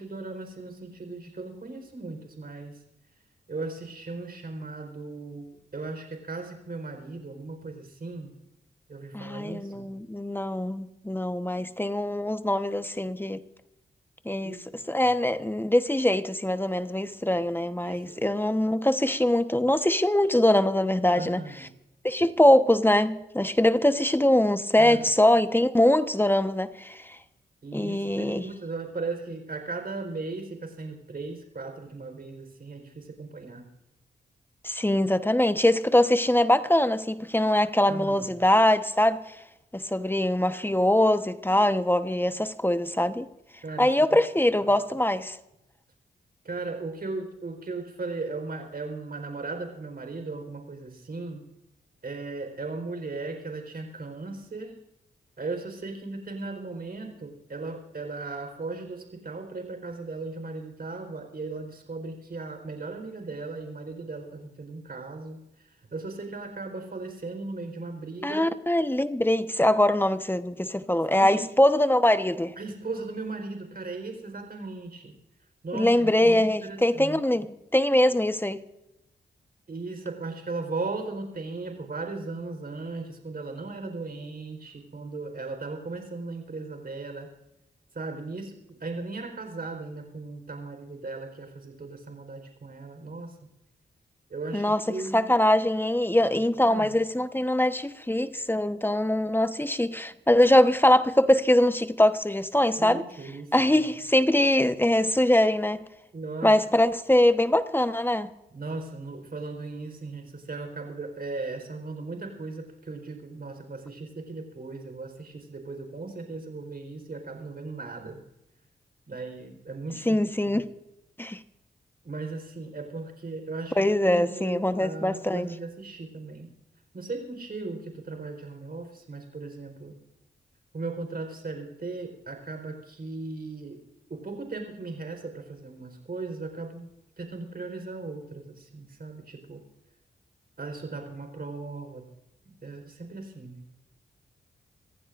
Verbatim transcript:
dorama assim no sentido de que eu não conheço muitos, mas eu assisti um chamado, eu acho que é Case com Meu Marido, alguma coisa assim. Eu ouvi falar Ai, eu isso? não, não, não, mas tem uns nomes assim que, que s- é né, desse jeito, assim, mais ou menos, meio estranho, né? Mas eu não- nunca assisti muito, não assisti muitos doramas, na verdade, né? Aham. Assisti poucos, né? Acho que eu devo ter assistido uns sete Ah, só, e tem muitos doramas, né? isso, tem muitos. E Parece que a cada mês fica saindo três, quatro de uma vez, assim, é difícil acompanhar. sim, exatamente. Esse que eu tô assistindo é bacana, assim, porque não é aquela Uhum. melosidade, sabe? É sobre um mafioso e tal, envolve essas coisas, sabe? Cara, Aí eu super. prefiro, eu gosto mais. Cara, o que eu, o que eu te falei é uma, é uma namorada pro meu marido, ou alguma coisa assim. É, é uma mulher que ela tinha câncer. Aí eu só sei que em determinado momento ela, ela foge do hospital para ir para casa dela onde o marido estava. E aí ela descobre que a melhor amiga dela e o marido dela estavam tendo um caso. Eu só sei que ela acaba falecendo no meio de uma Ah, briga. lembrei que você- agora o nome que você, que você falou. É a E esposa do meu marido. a esposa do meu marido, cara, é esse exatamente. Nossa, Lembrei, muito é, tem, tem, interessante. tem mesmo isso aí. Isso, a parte que ela volta no tempo, vários anos antes, quando ela não era doente, quando ela estava começando na empresa dela, sabe? Nisso, ainda nem era casada ainda com o tal marido dela que ia fazer toda essa maldade com ela. Nossa, eu acho que Nossa, que foi, sacanagem, hein? E- Então, mas sabe? esse não tem no Netflix, eu- então eu não, não assisti. Mas eu já ouvi falar porque eu pesquiso no TikTok sugestões, sabe? Isso, Aí sempre é, sugerem, né? Mas nossa, parece ser bem bacana, né? nossa, no- falando isso em rede social, eu acabo é, salvando muita coisa porque eu digo, nossa, eu vou assistir isso daqui depois, eu vou assistir isso depois, eu com certeza vou ver isso e eu acabo não vendo nada. Daí é muito Sim, difícil. sim. Mas assim, é porque eu acho que eu Pois é, sim, escolho acontece as coisas de bastante. assistir também. Não sei contigo que tu trabalha de home office, mas por exemplo, o meu contrato C L T acaba que o pouco tempo que me resta para fazer algumas coisas, eu acabo tentando priorizar outras, assim, sabe? Tipo, a estudar para uma prova, é sempre assim.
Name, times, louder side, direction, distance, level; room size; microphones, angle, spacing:
voice 1, 0.0-2.8 3.5-8.3 8.9-9.9 14.4-14.7 15.0-15.1 17.8-18.2 21.2-21.7 24.8-25.1 27.6-33.7 37.9-38.3 43.6-44.6 46.4-51.4 52.0-54.7 55.4-68.4 71.2-71.5 72.6-75.1 75.6-77.2 79.7-87.3 87.9-93.4 94.3-95.3 96.6-97.0 102.8-103.8 106.1-106.5 108.5-118.2 119.1-120.2 120.5-120.6 122.0-126.5 126.9-129.9 130.7-133.8 134.1-136.9 137.2-139.6 140.6-142.1 142.4-143.6, right 3 dB, 50° right, 4.3 m, -37 dB
voice 2, 9.1-13.4 14.2-14.6 14.9-21.4 22.0-27.2 27.7-28.5 34.6-39.4 39.7-43.3 43.8-45.4 68.2-72.5 75.7-78.6 94.5-103.0 103.5-105.8 106.4-108.3 120.1-120.6 121.2-121.4 123.8-125.5, left 1 dB, 10° left, 1.1 m, -23 dB
26.5 x 15.0 x 2.6 m
cardioid pair, 55°, 19 cm